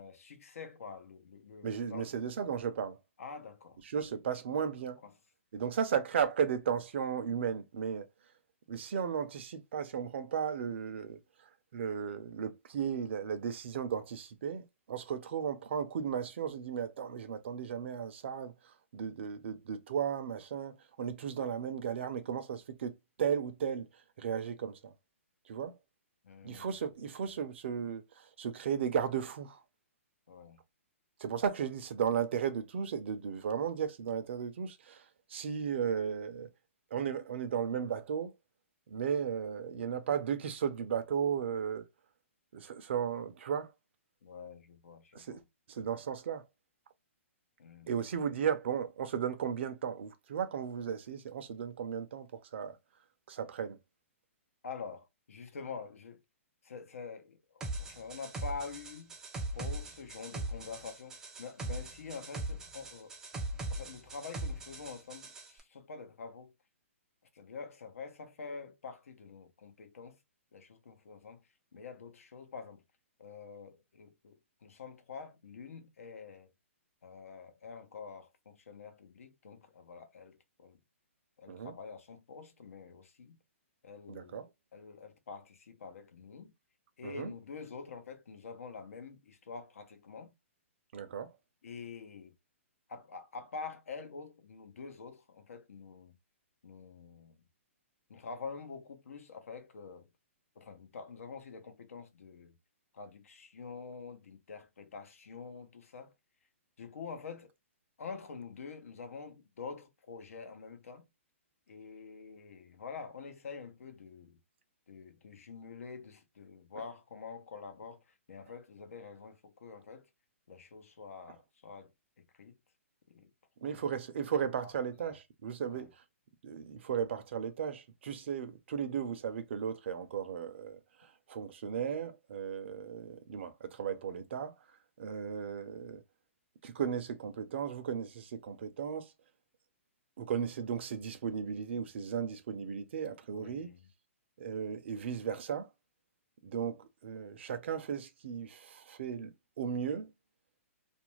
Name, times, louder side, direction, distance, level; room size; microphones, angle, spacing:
voice 1, 0.0-2.1 3.2-3.8 5.0-5.1 26.2-26.8 30.3-30.6 44.2-45.4 47.6-47.9 54.6-56.2 56.6-59.1 59.5-63.2 63.7-66.5 67.3-70.2 70.5-72.8 73.2-76.5 77.0-80.8 81.4-83.4 83.8-84.4 84.7-86.5 87.0-90.3 91.6-92.3 92.9-96.1 96.6-97.4 98.1-100.1 100.6-102.6 102.9-106.1 106.8-107.5 108.0-111.1 111.7-114.4 114.9-120.1 120.5-121.9 122.3-122.5 123.1-123.3 123.7-123.8 124.6-124.7 125.0-125.1 125.6-125.9 143.3-143.8, left 5 dB, 80° left, 0.8 m, -46 dB
voice 2, 1.6-3.0 3.8-5.0 5.5-8.1 8.7-11.2 11.7-23.9 24.2-24.9 25.5-25.8 26.4-29.6 31.2-36.5 36.9-38.3 38.9-41.9 42.5-43.7 45.1-45.4 45.7-46.4 47.9-52.8 53.3-53.8 81.5-81.7 84.1-84.5 87.0-87.3 90.9-91.3 123.6-125.9 126.4-130.8 131.3-134.5 135.0-136.0 136.6-139.1 140.2-143.7 144.4-145.7 146.4-150.1, right 7 dB, 55° right, 0.5 m, -35 dB
sound 1, 57.6-65.5, right 2 dB, 5° right, 0.3 m, -40 dB
2.5 x 2.1 x 3.0 m
hypercardioid pair, 160°, 7 cm